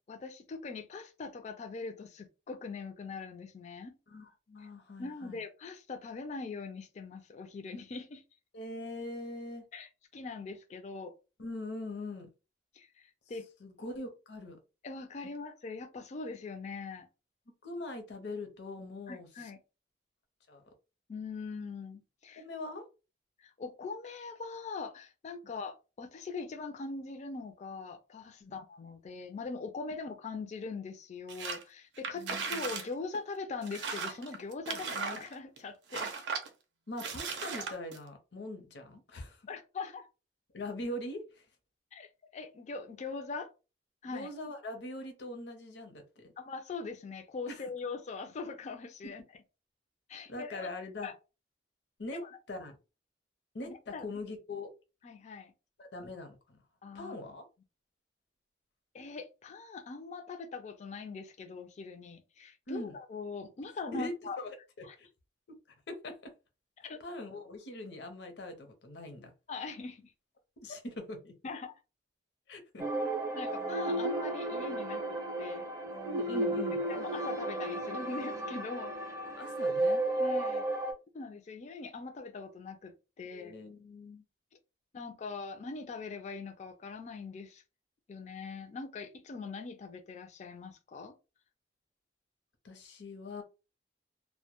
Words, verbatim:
私、特にパスタとか食べるとすっごく眠くなるんですね。ああ、はいはい。なので、パスタ食べないようにしてます、お昼に。えー、好きなんですけど。うんうんうん。で、すごいわかる。え、わかります。やっぱそうですよね。白米食べるとはい、もうすっはい。ちゃう。うーん。お米はお米は、なんか、私が一番感じるのがパスタうん。なので、まあでもお米でも感じるんですよ。で、かつ今日餃子食べたんですけど、その餃子でも眠くなっちゃって。まあパスタみたいなもんじゃん。ラビオリえ、ぎょ、餃子はい。餃子はラビオリと同じじゃんだって。あ、まあそうですね。構成要素はそうかもしれない。いや、だかでもらあれだ。なんか、でも練った、練った小なんか、麦粉はいはい。がダメなのかな。パンああ、はえ、パンあんま食べたことないんですけど、お昼に。どうだうん。ろう。まだなんえ、ちょっとか、待って。パンをお昼にあんまり食べたことないんだ。はい。白い。なんかパンあんまり家になくって、うんうんうん。でも朝食べたりするんですけど、朝ね。で、そうなんですよ。家にあんま食べたことなくっえて、ー、なんか何食べればいいのかわからないんですよね。なんかいつも何食べてらっしゃいますか？私は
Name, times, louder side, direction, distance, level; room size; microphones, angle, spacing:
voice 1, 0.1-3.9 5.0-8.2 9.7-11.1 12.7-13.5 14.8-17.1 19.1-19.6 21.1-22.4 23.4-36.1 39.5-40.1 41.9-43.5 44.0-44.3 46.4-49.2 50.1-50.7 51.0-51.1 52.1-52.3 53.7-54.0 55.0-55.5 56.8-57.2 58.9-64.4 64.8-64.9 66.8-67.0 69.5-70.1 70.7-70.8 71.4-71.7 73.3-75.0 75.4-75.7 76.9-78.9 80.2-80.7 81.1-83.5 84.9-87.6 88.1-91.1, left 4 dB, 40° left, 0.3 m, -42 dB
voice 2, 4.1-5.4 8.5-9.6 11.4-12.3 13.6-14.6 17.6-19.5 20.5-20.6 22.4-22.9 28.4-28.6 32.1-32.6 34.7-34.8 36.9-39.5 40.5-41.5 44.1-46.3 47.5-47.6 49.0-49.1 50.3-51.1 52.0-52.8 53.5-54.7 55.8-56.6 56.9-57.5 62.7-62.9 63.9-65.1 65.9-66.3 67.0-69.3 70.6-71.3 72.5-72.9 76.0-76.8 79.4-80.0 83.3-84.2 92.6-93.4, left 2 dB, 70° left, 0.7 m, -42 dB
sound 1, 31.3-31.6 32.0-32.9 33.1-33.2 33.6-35.6 35.9-36.5 37.0-38.0, right 5 dB, 80° right, 0.5 m, -37 dB
sound 2, 72.8-80.9, right 2 dB, 15° right, 0.5 m, -33 dB
2.1 x 2.1 x 2.8 m
head